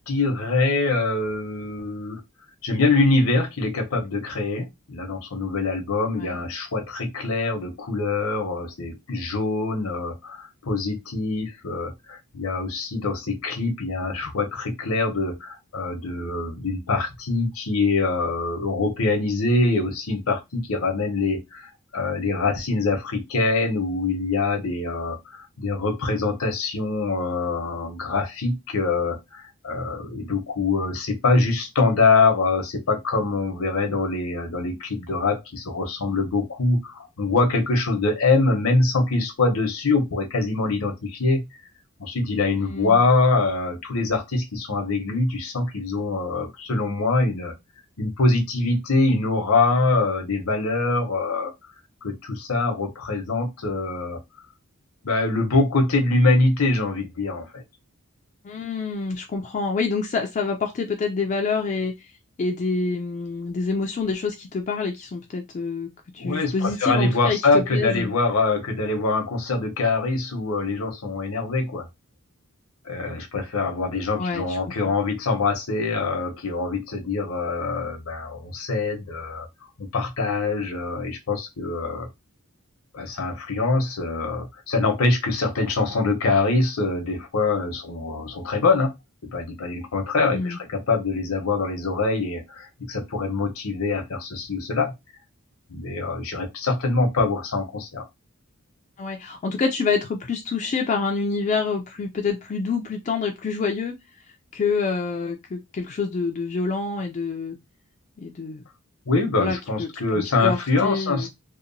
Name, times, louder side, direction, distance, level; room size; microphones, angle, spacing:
voice 1, 0.0-2.2 2.6-41.4 42.0-47.5 48.0-51.5 52.0-54.2 55.0-57.6 66.2-71.9 72.9-79.5 79.8-82.1 82.9-88.9 89.3-94.9 95.7-98.0 109.1-111.3, left 3 dB, 80° left, 0.8 m, -24 dB
voice 2, 42.6-43.0 58.4-61.9 62.4-65.9 66.1-68.1 74.2-74.6 74.8-74.9 90.3-90.6 99.0-104.0 104.5-107.6 108.2-108.6 109.4-111.3, left 4 dB, 35° left, 0.3 m, -27 dB
2.8 x 2.1 x 2.5 m
head